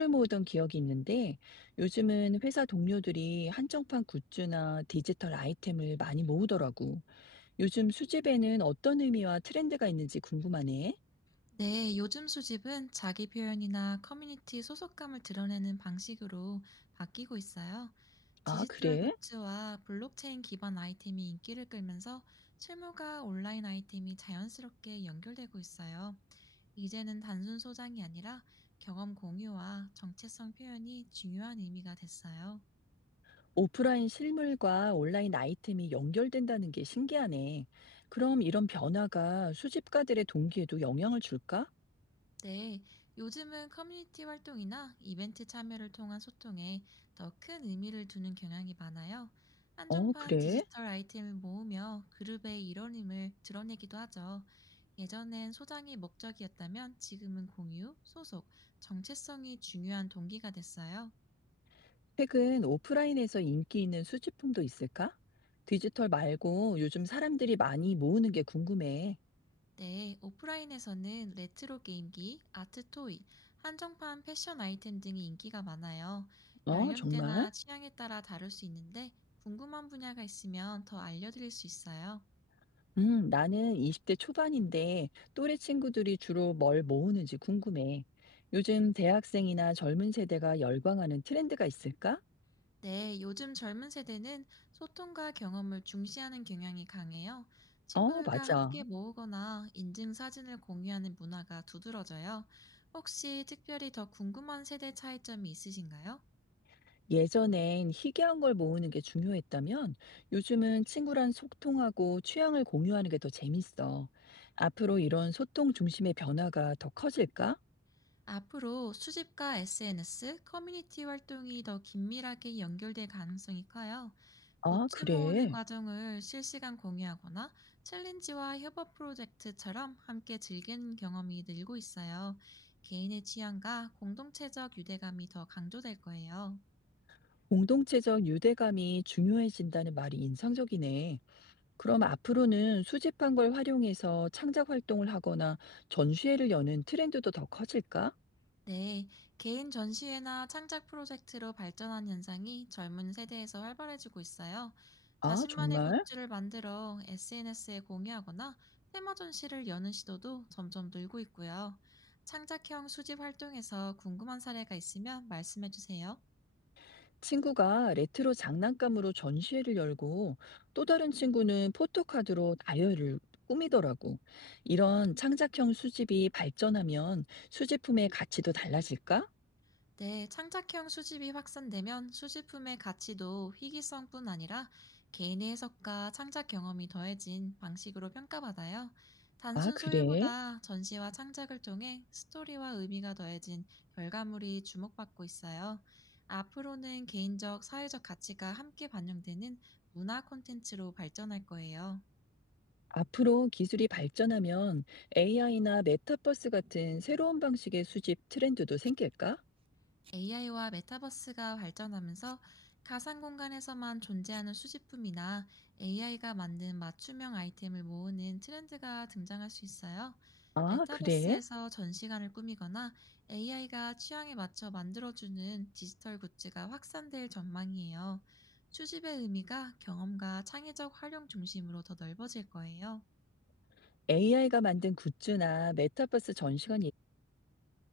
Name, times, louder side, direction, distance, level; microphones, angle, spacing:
voice 1, 0.0-11.0 18.5-19.2 33.6-41.7 49.9-50.6 62.2-65.1 65.7-69.2 76.7-77.5 83.0-92.2 97.9-98.8 107.1-117.6 124.6-125.6 137.5-141.5 141.8-148.1 155.2-156.0 166.8-173.2 173.5-179.3 189.6-190.3 202.9-209.4 220.6-221.4 234.1-236.9, left 4 dB, 50° left, 0.5 m, -32 dB
voice 2, 11.5-32.6 42.4-61.1 69.8-79.1 79.4-82.2 92.8-94.6 95.0-106.2 118.3-136.6 148.7-166.2 180.0-202.0 210.1-233.0, left 1 dB, 20° left, 3.3 m, -43 dB
Packing tape duct tape / Tearing, 206.2-207.4 207.9-208.4 208.8-209.3 209.6-209.8 210.0-210.7 211.2-211.6 212.2-213.5 214.0-214.1 214.3-214.4, right 4 dB, 30° right, 4.4 m, -63 dB
head